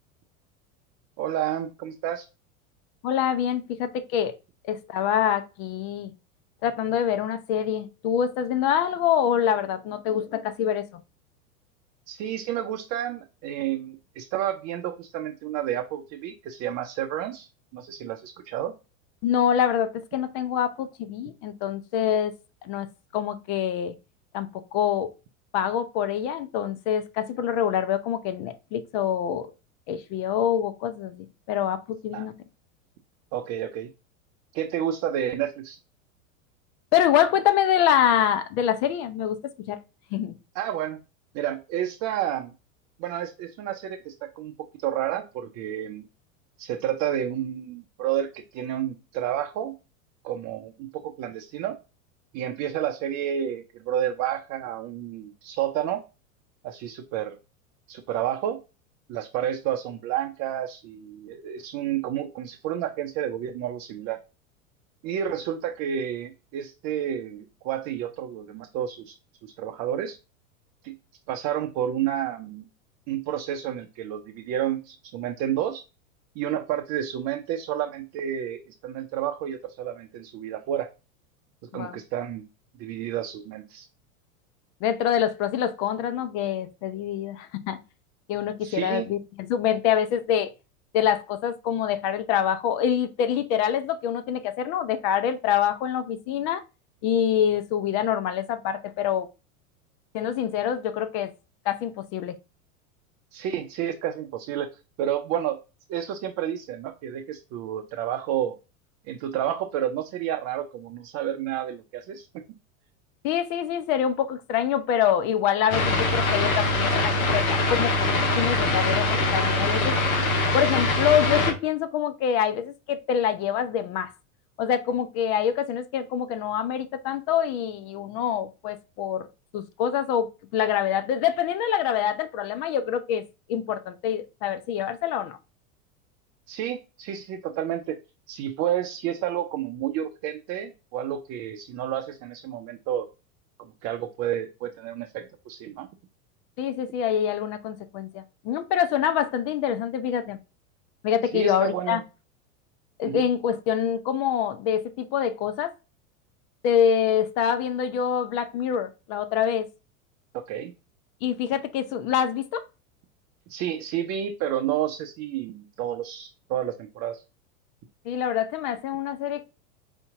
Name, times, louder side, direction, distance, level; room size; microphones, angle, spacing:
voice 1, 1.2-2.2 12.1-17.5 17.7-18.7 32.1-32.3 33.3-33.9 34.5-35.8 40.5-41.0 41.3-42.5 43.0-44.5 44.8-46.0 46.6-49.8 50.2-51.7 52.3-56.0 56.6-57.4 57.9-58.6 59.1-64.2 65.0-69.1 69.4-70.2 70.8-71.0 71.3-72.7 73.1-75.8 76.4-80.9 81.7-82.4 82.8-83.9 88.6-89.1 103.3-104.7 105.0-105.6 105.9-108.6 109.1-112.3 136.5-138.0 138.3-143.1 143.6-145.9 151.3-152.0 153.0-153.2 160.3-160.7 163.5-167.2, right 10 dB, 40° right, 0.6 m, -30 dB
voice 2, 3.0-4.4 4.7-6.1 6.6-11.0 19.2-22.3 22.6-22.9 23.1-23.9 24.3-25.1 25.5-29.5 29.9-32.3 36.9-39.4 39.7-39.8 40.1-40.3 81.7-82.0 84.8-87.8 88.3-89.2 89.5-90.5 90.9-96.6 97.0-99.3 100.1-101.3 101.6-102.4 113.2-120.0 120.5-124.1 124.6-129.3 129.5-135.4 146.6-150.4 151.0-152.0 153.0-155.7 156.6-159.7 161.2-162.6 168.0-169.4, left 9 dB, 50° left, 0.8 m, -25 dB
sound 1, 115.7-121.5, left 2 dB, 75° left, 1.6 m, -23 dB
4.4 x 2.8 x 3.5 m
hypercardioid pair, 100°, 42 cm